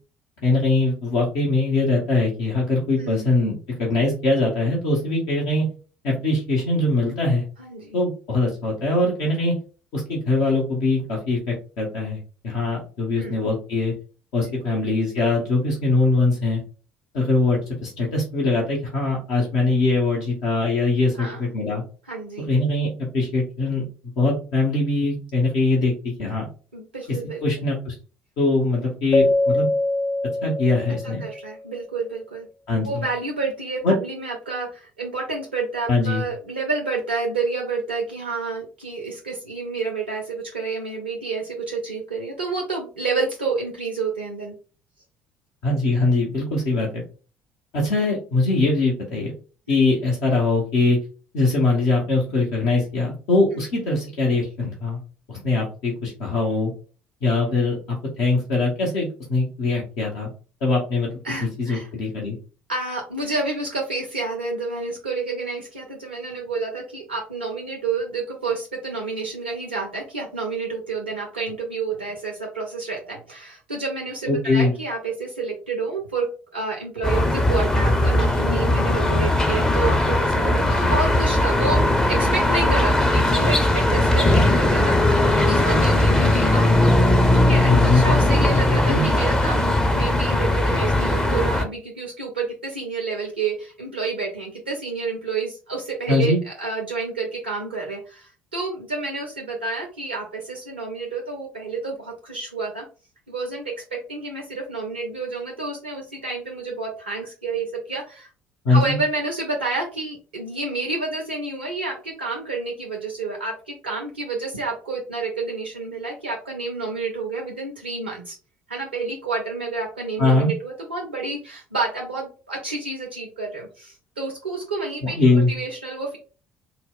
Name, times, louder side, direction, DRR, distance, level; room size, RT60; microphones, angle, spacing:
voice 1, 0.4-5.7 6.0-7.4 7.9-9.5 9.9-13.9 14.3-16.6 17.1-21.8 22.5-23.9 24.2-26.5 27.1-27.9 28.4-29.7 30.4-31.2 32.7-33.1 33.8-34.0 35.9-36.2 45.6-47.0 47.7-49.3 49.7-51.0 51.3-55.0 55.3-56.7 57.2-60.3 60.6-61.1 61.4-62.4 74.3-74.7 87.7-88.1 88.9-89.0 96.1-96.4 108.6-109.0 120.2-120.5 125.0-125.5, left 2 dB, 55° left, -3 dB, 1.0 m, -22 dB
voice 2, 7.6-8.0 12.6-12.7 13.2-13.3 14.4-14.8 21.2-21.4 22.1-22.5 26.7-27.4 31.0-32.5 32.8-44.6 53.5-53.6 61.2-61.9 62.7-81.8 82.1-102.9 103.3-108.3 108.7-118.4 118.7-126.2, right 3 dB, 80° right, 0 dB, 0.6 m, -29 dB
Keyboard (musical), 29.1-31.6, left 2 dB, 35° left, 0.3 m, -23 dB
sound 1, 77.0-91.7, left 1 dB, 10° left, 0.7 m, -19 dB
4.0 x 2.3 x 3.6 m, 0.36 s
figure-of-eight pair, 55°, 6 cm